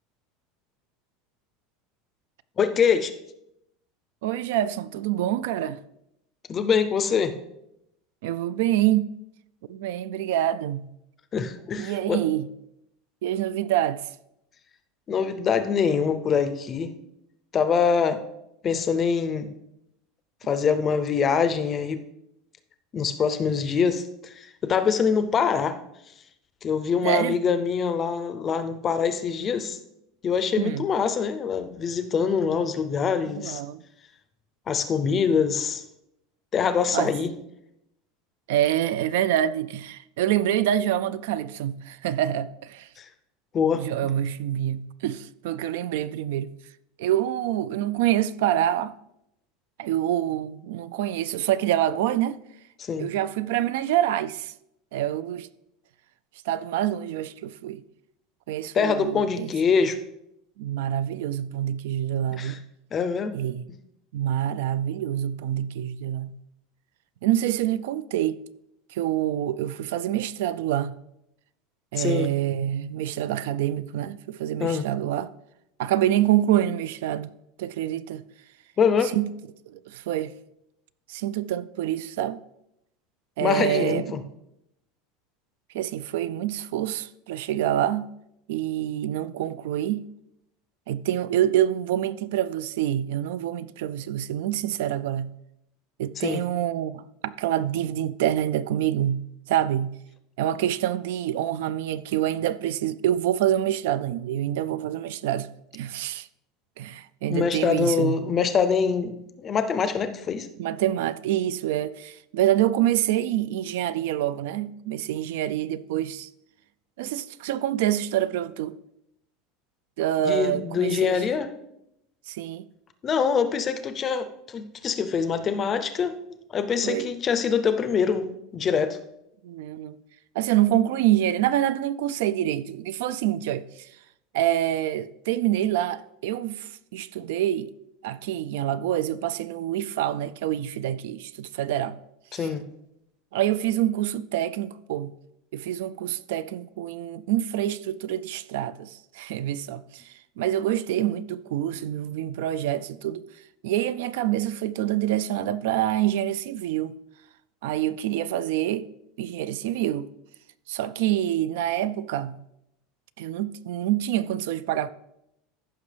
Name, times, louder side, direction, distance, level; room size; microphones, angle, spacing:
voice 1, 2.6-3.2 6.5-7.4 11.3-12.2 15.1-16.9 17.5-18.2 18.6-19.5 20.4-22.0 22.9-25.8 26.6-29.8 30.2-33.6 34.7-35.8 36.5-37.3 43.0-43.1 43.5-43.9 52.8-53.1 58.7-60.0 62.4-62.6 62.9-63.3 72.0-72.3 74.6-74.8 78.8-79.1 83.4-84.2 96.2-96.4 107.3-110.5 120.2-121.5 123.0-126.2 126.5-129.0 142.3-142.6, left 6 dB, 20° left, 0.5 m, -24 dB
voice 2, 4.2-5.8 8.2-9.1 9.7-10.9 11.8-12.5 13.2-14.1 27.0-27.4 30.6-30.9 33.3-33.8 36.9-37.1 38.5-42.9 43.7-46.5 47.0-48.9 49.8-52.4 53.0-54.5 54.9-55.5 56.5-57.8 58.5-59.5 60.6-62.6 63.3-63.7 64.1-66.4 67.2-68.4 68.9-71.0 71.9-75.3 75.8-77.3 77.6-78.2 79.1-79.3 79.7-80.3 81.1-82.4 83.4-84.2 85.7-88.1 88.5-90.1 90.9-95.3 96.0-100.0 100.4-106.3 106.8-108.2 110.6-116.3 117.0-118.8 120.0-121.2 122.3-122.6 126.8-127.1 129.4-130.0 130.3-133.9 134.3-137.7 138.0-142.0 142.3-142.5 143.3-145.1 145.5-153.3 153.6-156.9 157.6-158.9 159.2-160.1 160.7-162.4 163.2-164.9, right 12 dB, 70° right, 0.3 m, -26 dB
15.0 x 5.9 x 3.3 m
supercardioid pair, 175°, 0 cm